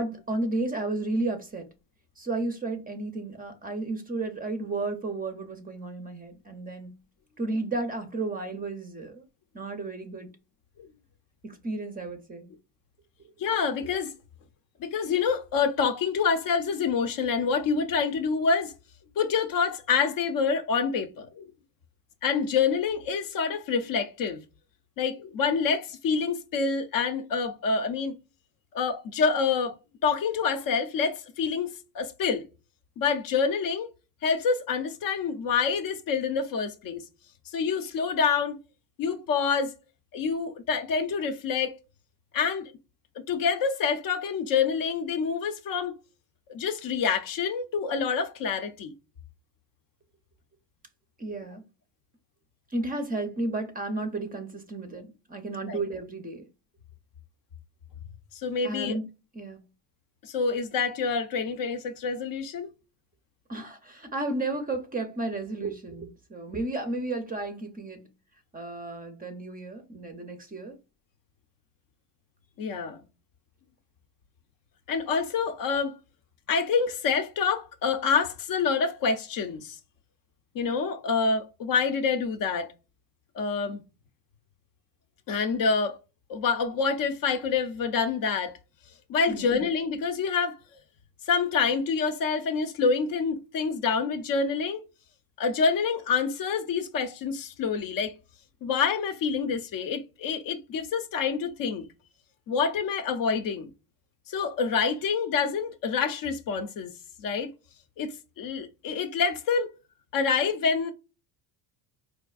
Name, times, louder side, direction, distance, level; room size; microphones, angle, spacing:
voice 1, 0.0-1.7 2.2-6.9 7.4-9.3 9.5-10.3 11.4-12.5 13.2-13.3 51.2-51.6 52.7-56.5 58.6-59.0 59.3-59.6 63.5-68.0 68.5-70.8 89.3-89.6, right 2 dB, 20° right, 0.5 m, -33 dB
voice 2, 13.4-14.1 14.8-18.7 19.2-21.5 22.2-24.4 25.0-28.2 28.7-29.7 30.0-32.4 33.0-33.9 34.2-37.0 37.5-38.6 39.0-39.7 40.1-41.8 42.3-42.7 43.3-46.0 46.5-48.9 55.7-55.8 58.4-59.0 60.2-62.7 72.6-73.0 74.9-76.0 76.5-79.8 80.5-82.7 83.4-83.8 85.3-86.0 86.3-88.6 89.1-90.6 91.3-94.8 95.4-98.1 98.6-101.9 102.5-103.7 104.3-106.9 107.2-107.5 108.0-109.7 110.1-110.9, left 5 dB, 45° left, 0.5 m, -27 dB
4.3 x 2.5 x 2.3 m
cardioid pair, 115°, 47 cm